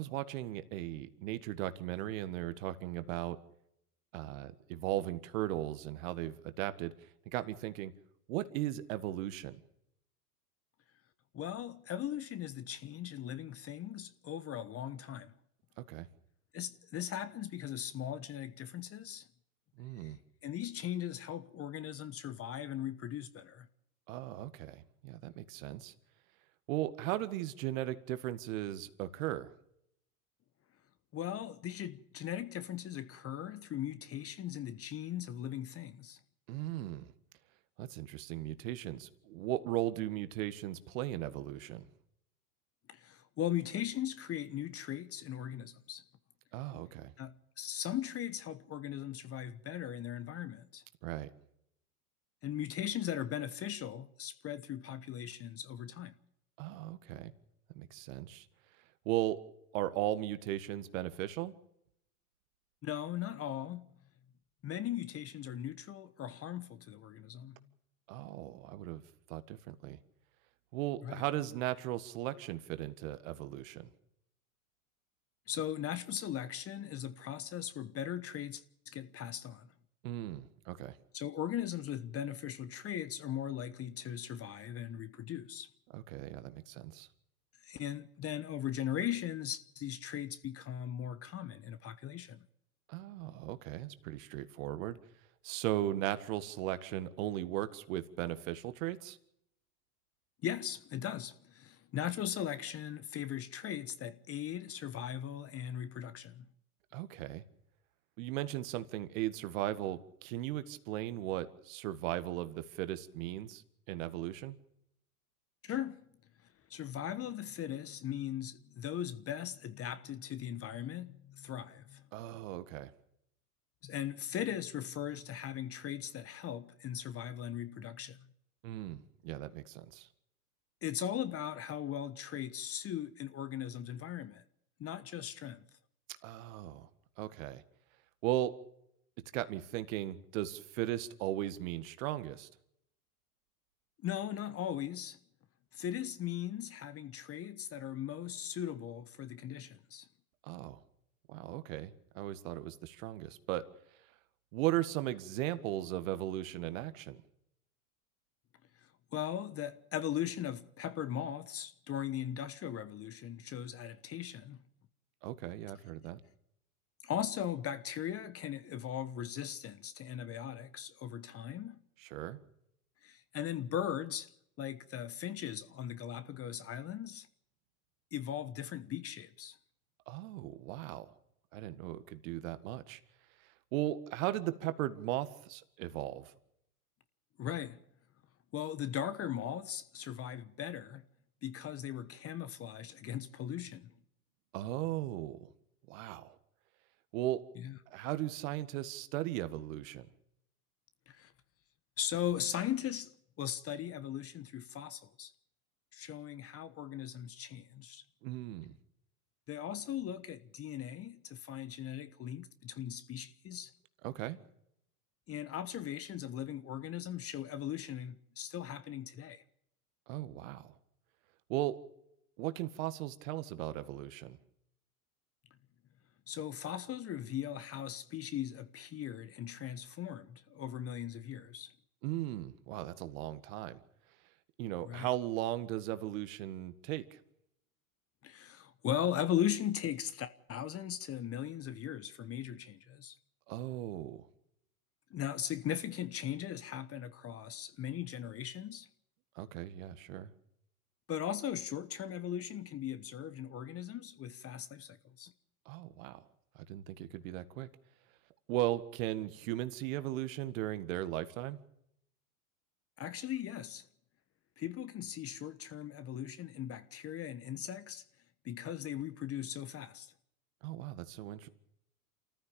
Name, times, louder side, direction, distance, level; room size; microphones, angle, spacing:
voice 1, 0.0-3.4 4.1-6.9 7.3-7.9 8.3-9.6 15.8-16.1 19.8-20.2 24.1-25.9 26.7-29.5 36.5-37.1 37.8-41.9 46.5-47.1 51.0-51.3 56.6-57.3 57.7-58.5 59.1-59.4 59.7-61.5 68.1-69.0 69.3-70.0 70.7-73.9 80.0-81.0 85.9-87.1 92.9-95.0 95.4-99.2 106.9-107.4 108.2-113.6 113.9-114.6 122.1-122.9 128.6-130.1 136.2-136.9 137.2-137.6 138.2-138.6 139.3-142.5 150.4-150.8 151.3-153.7 154.5-157.2 165.2-166.2 172.0-172.4 180.1-181.1 181.5-183.0 183.7-186.3 194.5-195.5 195.9-196.4 197.1-197.4 197.9-200.1 208.2-208.7 214.0-214.4 220.1-220.7 221.5-221.8 222.4-224.4 232.0-233.8 234.6-237.2 243.5-244.2 249.4-250.3 255.7-256.2 256.7-257.7 258.5-261.6 270.6-271.5, right 14 dB, 60° right, 1.8 m, -37 dB
voice 2, 11.3-15.3 16.5-19.3 20.0-20.1 20.4-23.7 31.1-36.2 42.9-46.0 47.2-50.8 52.4-56.2 62.8-63.9 64.6-67.6 71.0-71.2 75.5-79.7 81.1-85.7 87.6-92.4 100.4-106.5 115.6-116.0 116.7-122.0 123.8-128.2 130.8-134.4 134.8-135.6 144.0-145.2 145.7-150.1 158.8-164.6 167.0-171.8 173.0-174.3 174.6-177.3 178.1-179.6 187.4-187.8 188.5-191.0 191.4-193.9 197.6-197.8 201.1-201.3 202.0-203.1 203.4-205.3 205.9-208.0 209.5-213.7 215.3-219.4 226.3-231.7 234.8-235.1 238.2-243.2 245.1-248.9 251.1-255.3 263.0-263.8 264.6-268.0 268.4-270.1, left 10 dB, 30° left, 1.2 m, -39 dB
28.0 x 14.5 x 6.9 m
hypercardioid pair, 95°, 45 cm